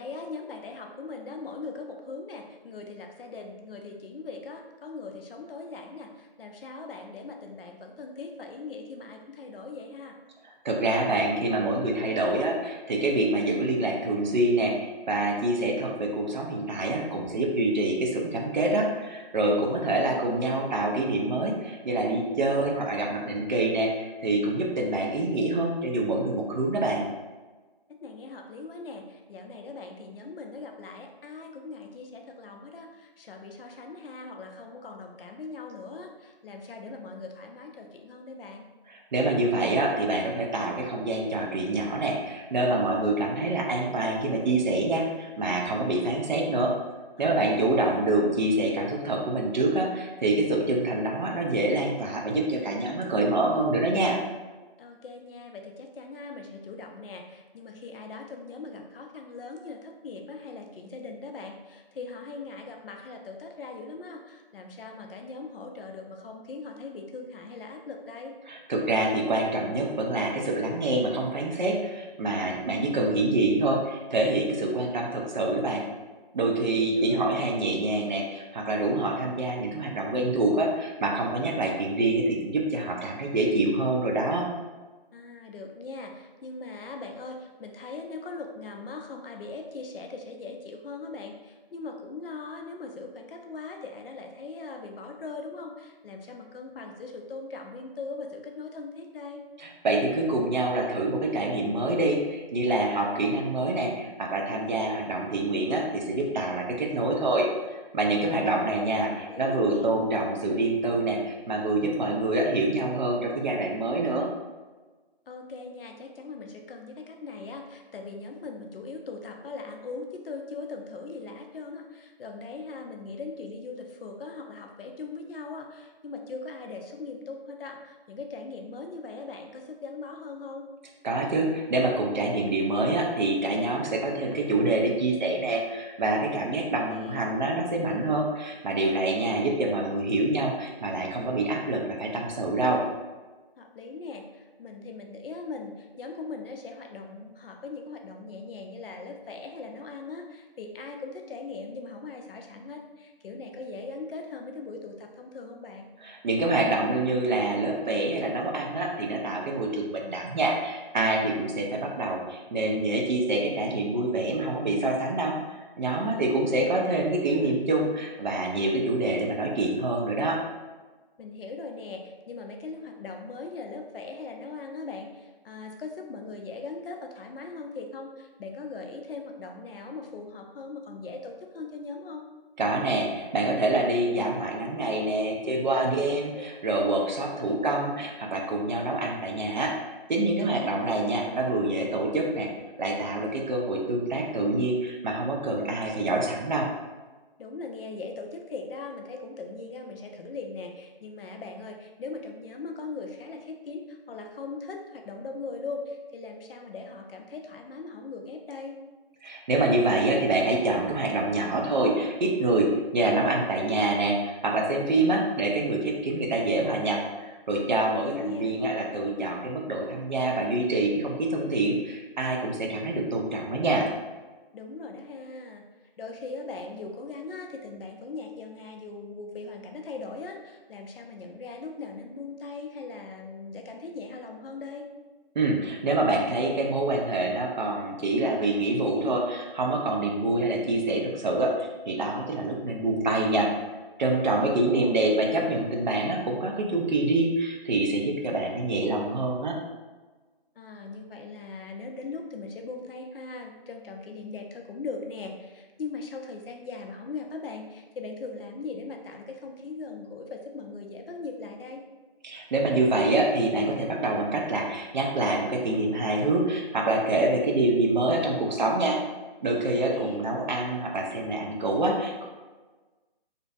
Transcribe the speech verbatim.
Cái nhóm bạn đại học của mình đó, mỗi người có một hướng nè, người thì lập gia đình, người thì chuyển việc á, có người thì sống tối giản nè. Làm sao á bạn để mà tình bạn vẫn thân thiết và ý nghĩa khi mà ai cũng thay đổi vậy ha? Thực ra á bạn, khi mà mỗi người thay đổi á, thì cái việc mà giữ liên lạc thường xuyên nè và chia sẻ thật về cuộc sống hiện tại á, cũng sẽ giúp duy trì cái sự gắn kết đó. Rồi cũng có thể là cùng nhau tạo kỷ niệm mới như là đi chơi hoặc là gặp mặt định kỳ nè, thì cũng giúp tình bạn ý nghĩa hơn cho dù mỗi người một hướng đó bạn. Cách này nghe hợp lý quá nè. Dạo này đó bạn thì nhóm mình nó gặp lại ai cũng ngại chia sẻ thật lòng hết á, sợ bị so sánh ha hoặc là không có còn đồng cảm với nhau nữa á. Làm sao để mà mọi người thoải mái trò chuyện hơn đây bạn? Nếu mà như vậy á, thì bạn có thể tạo cái không gian trò chuyện nhỏ nè, nơi mà mọi người cảm thấy là an toàn khi mà chia sẻ nha, mà không có bị phán xét nữa. Nếu mà bạn chủ động được chia sẻ cảm xúc thật của mình trước á, thì cái sự chân thành đó nó dễ lan tỏa và giúp cho cả nhóm nó cởi mở hơn nữa đó nha. Ok nha, vậy thì chắc chắn á, mình sẽ chủ động nè. Nhưng mà khi ai đó trong nhóm mà gặp khó khăn lớn như là thất nghiệp á, hay là chuyện gia đình đó bạn, thì họ hay ngại gặp mặt hay là tự tách ra dữ lắm á. Làm sao mà cả nhóm hỗ trợ được mà không khiến họ thấy bị thương hại hay là áp lực đây? Thực ra thì quan trọng nhất vẫn là cái sự lắng nghe mà không phán xét, mà bạn chỉ cần hiện diện thôi, thể hiện cái sự quan tâm thực sự đó bạn. Đôi khi chỉ hỏi han nhẹ nhàng nè, hoặc là rủ họ tham gia những cái hoạt động quen thuộc á, mà không có nhắc lại chuyện riêng thì cũng giúp cho họ cảm thấy dễ chịu hơn rồi đó. À, được nha. Nhưng mà á, bạn ơi, mình thấy á, nếu có luật ngầm á, không ai bị ép chia sẻ thì sẽ dễ chịu hơn á bạn. Nhưng mà cũng lo á, nếu mà giữ khoảng cách quá thì ai đó lại thấy à, bị bỏ rơi đúng không? Làm sao mà cân bằng giữa sự tôn trọng riêng tư và sự kết nối thân thiết đây? Vậy thì cứ cùng nhau là thử một cái trải nghiệm mới đi, như là học kỹ năng mới nè, hoặc là tham gia hoạt động thiện nguyện á, thì sẽ giúp tạo lại cái kết nối thôi. Mà những cái hoạt động này nha, nó vừa tôn trọng sự riêng tư nè, mà vừa giúp mọi người á, hiểu nhau hơn trong cái giai đoạn mới nữa. Ok nha, chắc chắn là mình sẽ cân nhắc cái cách này á, tại vì nhóm mình mà chủ yếu tụ tập á là ăn uống chứ tôi chưa từng thử gì lạ hết trơn á. Gần đấy ha, mình nghĩ đến chuyện đi du lịch phượt á, hoặc là học vẽ chung với nhau á, nhưng mà chưa có ai đề xuất nghiêm túc hết á. Những cái trải nghiệm mới như vậy á bạn có sức gắn bó hơn không? Có chứ, để mà cùng trải nghiệm điều mới á, thì cả nhóm sẽ có thêm cái chủ đề để chia sẻ nè, và cái cảm giác đồng hành đó nó sẽ mạnh hơn. Mà điều này nha, giúp cho mọi người hiểu nhau mà lại không có bị áp lực là phải tâm sự đâu. Hợp lý nè, mình thì mình nghĩ á, mình nhóm của mình nó sẽ hoạt động hợp với những cái hoạt động nhẹ nhàng như là lớp vẽ hay là nấu ăn á, vì ai cũng thích trải nghiệm nhưng mà không ai giỏi sẵn hết. Kiểu này có dễ gắn kết hơn với cái buổi tụ tập thông thường không bạn? Những cái hoạt động như là lớp vẽ hay là nấu ăn á, thì nó tạo cái môi trường bình đẳng nha. Ai thì cũng sẽ phải bắt đầu, nên dễ chia sẻ cái trải nghiệm vui vẻ mà không có bị so sánh đâu. Nhóm á, thì cũng sẽ có thêm cái kỷ niệm chung và nhiều cái chủ đề để mà nói chuyện hơn nữa đó. Mình hiểu rồi nè, nhưng mà mấy cái hoạt động mới như là lớp vẽ hay là nấu ăn á bạn, à, có giúp mọi người dễ gắn kết và thoải mái hơn thiệt không? Bạn có gợi ý thêm hoạt động nào mà phù hợp hơn mà còn dễ tổ chức hơn cho nhóm không? Có nè, bạn có thể là đi dã ngoại ngắn ngày nè, chơi board game, rồi workshop thủ công hoặc là cùng nhau nấu ăn tại nhà á. Chính những cái hoạt động này nha, nó vừa dễ tổ chức nè, lại tạo được cái cơ hội tương tác tự nhiên mà không có cần ai phải giỏi sẵn đâu. Đúng là nghe dễ tổ chức thiệt đó, mình thấy cũng tự nhiên á, mình sẽ thử liền nè. Nhưng mà bạn ơi, nếu mà trong nhóm á có người khá là khép kín hoặc là không thích hoạt động đông người luôn, thì làm sao mà để họ cảm thấy thoải mái mà không gượng ép đây? Nếu mà như vậy á, thì bạn hãy chọn cái hoạt động nhỏ thôi, ít người như là nấu ăn tại nhà nè, hoặc là xem phim á, để cái người khép kín người ta dễ hòa nhập. Rồi cho mỗi thành Ok. viên á, là tự chọn cái mức độ tham gia và duy trì cái không khí thân thiện, ai cũng sẽ cảm thấy được tôn trọng đó nha. Đúng rồi đó ha. Đôi khi á bạn dù cố gắng á thì tình bạn vẫn nhạt dần à, dù vì hoàn cảnh nó thay đổi á, làm sao mà nhận ra lúc nào nên buông tay hay là để cảm thấy nhẹ lòng hơn đây? Ừm, nếu mà bạn thấy cái mối quan hệ nó còn chỉ là vì nghĩa vụ thôi, không có còn niềm vui hay là chia sẻ thực sự á, thì đó chính là lúc nên buông tay nha. Trân trọng cái kỷ niệm đẹp và chấp nhận tình bạn nó cũng có cái chu kỳ riêng, thì sẽ giúp cho bạn nó nhẹ lòng hơn á. À, như vậy là nếu đến lúc thì mình sẽ buông tay ha, trân trọng kỷ niệm đẹp thôi cũng được nè. Nhưng mà sau thời gian dài mà không gặp á bạn, thì bạn thường làm gì để mà tạo được cái không khí gần gũi và giúp mọi người dễ bắt nhịp lại đây? Nếu mà như vậy á, thì bạn có thể bắt đầu bằng cách là nhắc lại một cái kỷ niệm hài hước hoặc là kể về cái điều gì mới ở trong cuộc sống nha. Đôi khi á, cùng nấu ăn hoặc là xem lại ảnh cũ á,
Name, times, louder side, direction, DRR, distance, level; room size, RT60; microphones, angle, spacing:
voice 1, 0.0-10.2 19.7-20.5 27.9-38.6 47.2-48.0 54.8-68.3 76.5-77.5 85.1-99.4 109.3-109.9 115.3-130.7 136.6-137.3 143.6-155.9 166.0-167.5 171.2-182.2 186.1-186.4 187.0-187.8 190.4-190.5 197.4-208.7 217.9-218.6 224.5-225.6 226.0-234.9 244.4-245.0 250.6-261.8 269.6-270.2, left 4 dB, 70° left, 3 dB, 0.5 m, -40 dB
voice 2, 10.6-27.0 38.9-46.7 47.2-54.2 68.5-75.8 76.3-84.5 99.6-107.5 107.7-114.3 131.0-142.8 156.0-165.4 165.8-170.4 182.6-192.5 192.8-196.7 209.2-212.7 212.9-223.9 235.4-243.5 244.0-249.6 262.2-269.0 269.4-272.3, right 2 dB, 50° right, 0 dB, 0.4 m, -26 dB
2.5 x 2.1 x 2.4 m, 1.3 s
hypercardioid pair, 165°, 30 cm